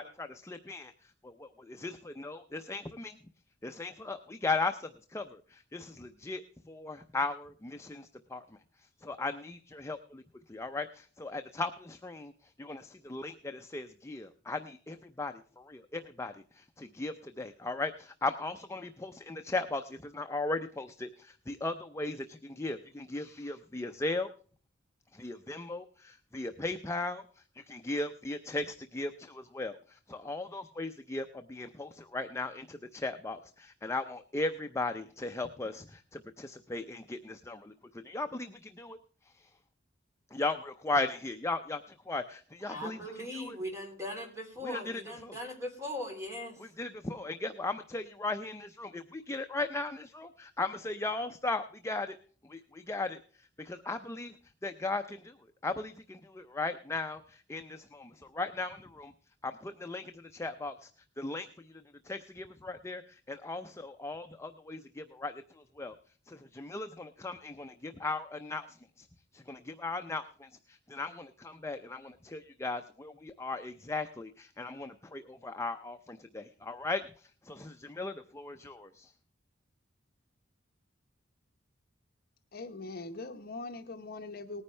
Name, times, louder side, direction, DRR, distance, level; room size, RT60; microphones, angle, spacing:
voice 1, 0.0-3.2 3.6-8.4 9.0-10.2 10.5-24.3 25.1-37.7 38.0-39.0 39.2-39.5 40.3-43.0 43.3-43.6 44.6-45.4 46.6-52.2 52.5-54.3 54.6-55.3 55.6-59.1 59.4-60.9 61.2-65.9 66.3-69.1 69.3-79.1, left 2 dB, 15° left, 7 dB, 0.5 m, -37 dB
voice 2, 42.7-46.6, left 1 dB, 15° right, 2 dB, 3.5 m, -39 dB
voice 3, 82.5-84.6, left 3 dB, 50° left, 7 dB, 1.0 m, -41 dB
19.0 x 9.7 x 3.3 m, 0.43 s
head